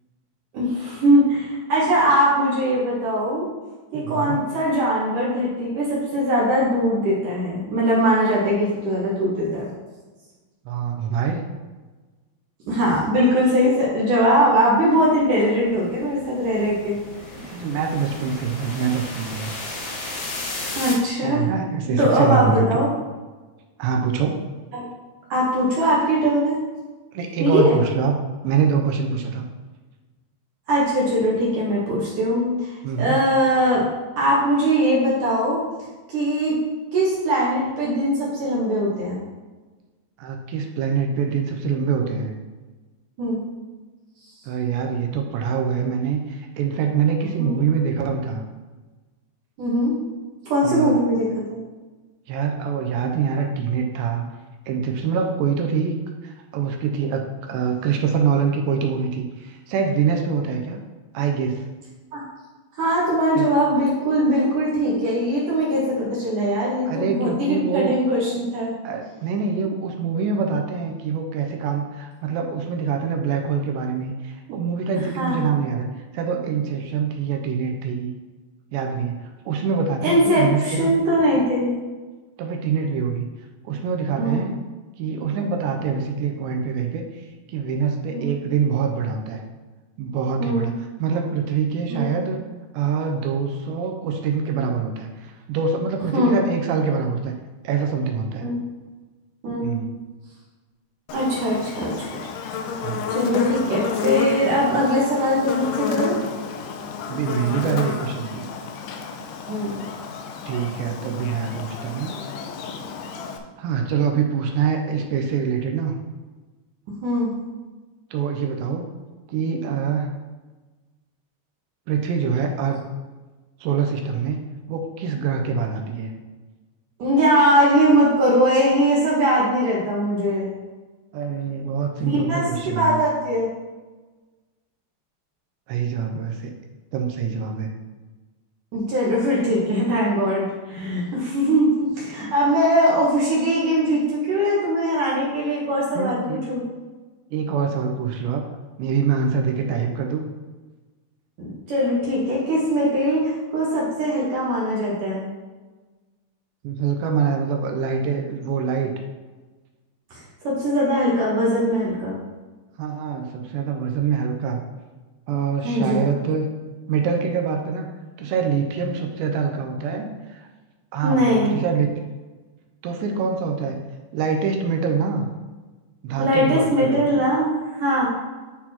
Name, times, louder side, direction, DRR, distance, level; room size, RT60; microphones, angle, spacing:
voice 1, 0.5-3.5 3.9-9.7 12.7-17.0 20.8-21.4 21.9-22.9 24.7-24.8 25.3-26.6 27.4-27.8 30.7-33.8 34.2-35.6 36.1-36.5 36.9-39.2 43.2-43.4 47.4-47.5 49.6-49.9 50.4-51.6 62.1-62.2 62.8-68.7 75.2-75.4 80.0-81.7 84.2-84.4 88.1-88.3 90.4-90.6 91.9-92.2 96.1-96.4 98.4-98.6 99.4-99.7 101.1-102.1 103.1-106.2 109.5-109.8 117.0-117.3 127.0-130.6 132.0-133.5 138.7-146.6 151.4-155.3 160.1-160.2 160.4-162.2 165.6-166.0 171.0-171.6 176.2-177.5 177.8-178.1, equal, 60° right, -5 dB, 2.4 m, -21 dB
voice 2, 3.9-4.4 10.7-11.4 17.4-19.5 20.7-20.9 21.2-22.9 23.8-24.4 27.1-28.1 28.4-29.5 32.8-33.2 40.2-42.3 44.5-48.4 50.6-51.0 52.3-54.2 54.7-56.0 56.2-60.8 61.1-61.7 63.4-63.5 66.9-67.9 68.8-75.9 76.1-78.1 78.7-80.9 82.4-83.3 83.6-84.5 85.0-87.2 87.5-89.4 90.0-92.4 92.7-97.3 97.6-98.5 99.6-99.9 102.8-103.1 107.1-108.5 110.5-112.2 113.6-116.0 118.1-118.9 119.3-120.1 121.9-122.8 123.6-124.4 124.7-126.1 131.1-133.0 135.7-136.5 136.9-137.7 146.0-146.4 147.3-148.4 148.8-150.2 156.6-158.9 162.8-164.6 165.3-166.5 166.9-167.9 168.2-170.5 170.9-171.9 172.8-173.8 174.1-175.3 176.0-177.0, right 6 dB, 75° right, 3 dB, 2.8 m, -24 dB
sound 1, 14.9-20.9, left 2 dB, 70° left, 2.9 m, -34 dB
Buzz, 101.1-113.4, left 5 dB, 90° left, 3.1 m, -31 dB
11.0 x 4.1 x 4.4 m, 1.3 s
omnidirectional pair, 5.3 m